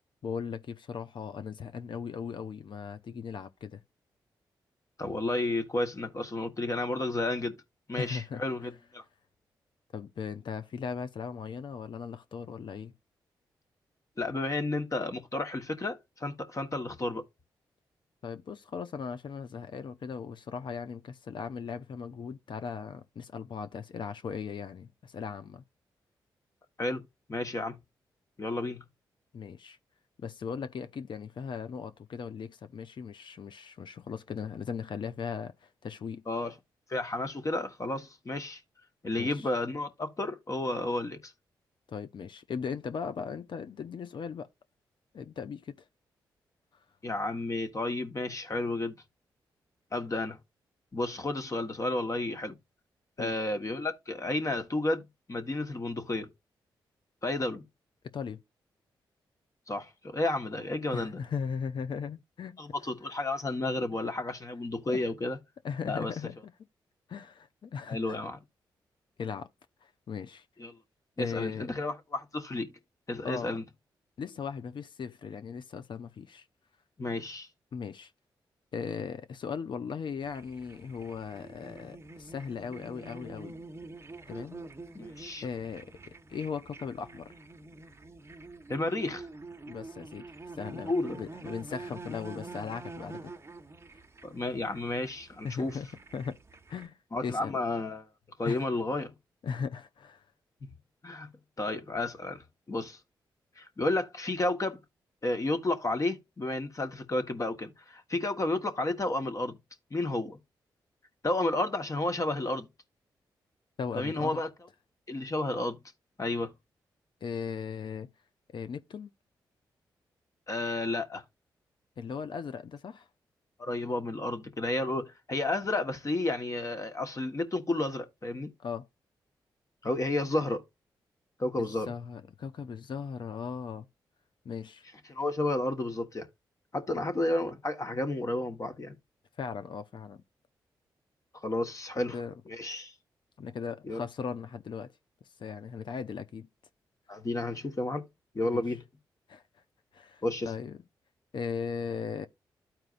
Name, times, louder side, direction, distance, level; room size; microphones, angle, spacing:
voice 1, 0.2-3.8 8.0-8.4 9.9-12.9 18.2-25.6 29.3-29.8 30.2-36.2 39.2-39.5 41.9-44.5 45.1-45.8 53.2-53.3 58.1-58.4 60.9-62.6 63.8-64.0 64.9-65.1 65.6-66.5 67.1-68.2 69.2-69.5 69.8-70.4 71.2-71.7 73.2-73.6 74.2-76.4 77.7-78.1 78.7-83.5 84.3-84.6 85.4-87.3 89.7-90.3 90.6-93.3 95.4-96.4 96.7-97.6 98.4-98.6 99.4-100.2 113.8-114.4 117.2-118.1 118.5-119.1 122.0-123.1 128.6-128.9 131.6-133.9 134.4-134.9 136.9-137.0 139.4-140.2 142.1-142.3 143.4-144.9 145.4-146.5 148.5-148.6 149.3-149.4 149.9-150.8 151.3-152.3, left 6 dB, 60° left, 0.7 m, -38 dB
voice 2, 5.0-7.6 7.9-9.0 14.2-17.2 26.8-27.0 27.3-27.8 28.4-28.8 36.3-36.5 36.9-38.6 39.0-41.3 47.0-49.0 49.9-50.4 50.9-52.6 53.2-56.3 57.2-57.6 59.7-61.2 62.6-65.4 65.8-66.1 67.9-68.4 70.6-70.8 71.2-72.7 73.1-73.6 77.0-77.5 84.9-85.4 88.7-89.3 90.9-91.2 94.2-95.8 97.1-98.0 98.4-99.1 101.0-101.3 101.6-103.0 103.6-104.8 105.2-109.6 109.9-110.4 111.2-112.7 113.9-114.5 115.1-115.8 116.2-116.5 120.5-121.2 123.6-128.5 129.8-130.6 131.4-131.9 135.1-136.3 136.7-139.0 141.3-142.2 142.5-142.9 143.8-144.0 147.1-148.1 148.3-148.8 150.2-150.5, left 2 dB, 35° left, 1.4 m, -32 dB
sound 1, 80.2-96.9, right 3 dB, 30° right, 0.9 m, -46 dB
13.0 x 4.5 x 2.5 m
supercardioid pair, 50°, 9 cm